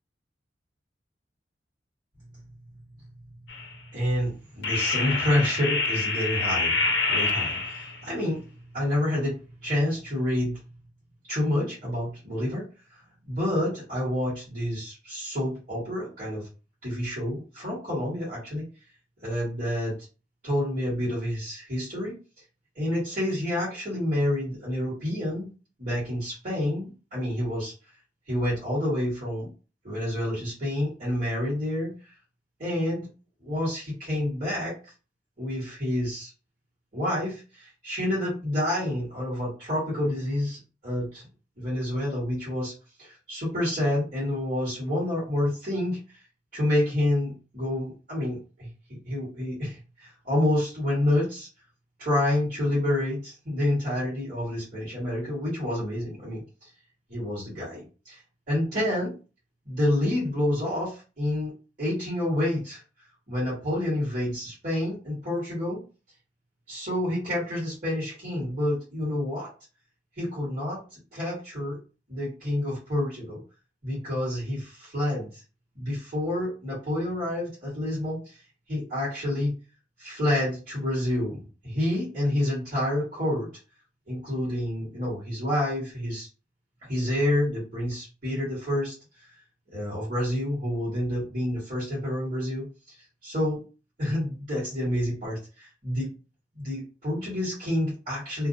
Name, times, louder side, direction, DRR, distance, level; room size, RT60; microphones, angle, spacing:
sound 1, 3.5-3.7 4.6-8.0, left 3 dB, 65° left, 0.6 m, -26 dB
voice 1, 3.9-6.8 7.1-8.4 8.7-9.4 9.6-10.6 11.3-12.6 13.3-16.5 16.8-18.6 19.2-19.9 20.4-22.1 22.7-25.5 25.8-27.7 28.3-29.5 29.8-31.9 32.6-33.1 33.4-34.7 35.4-36.3 36.9-41.3 41.6-42.7 43.0-46.0 46.5-51.5 52.0-56.4 57.1-58.2 58.5-59.1 59.6-61.5 61.8-62.8 63.3-65.8 66.7-69.5 70.2-70.8 71.1-71.8 72.1-73.4 73.8-75.3 75.7-78.4 78.7-79.5 80.0-83.5 84.1-86.3 86.9-88.9 89.7-92.6 93.2-93.6 94.0-96.1 96.5-98.5, left 1 dB, 45° right, -10 dB, 1.5 m, -28 dB
2.5 x 2.3 x 2.6 m, 0.33 s
head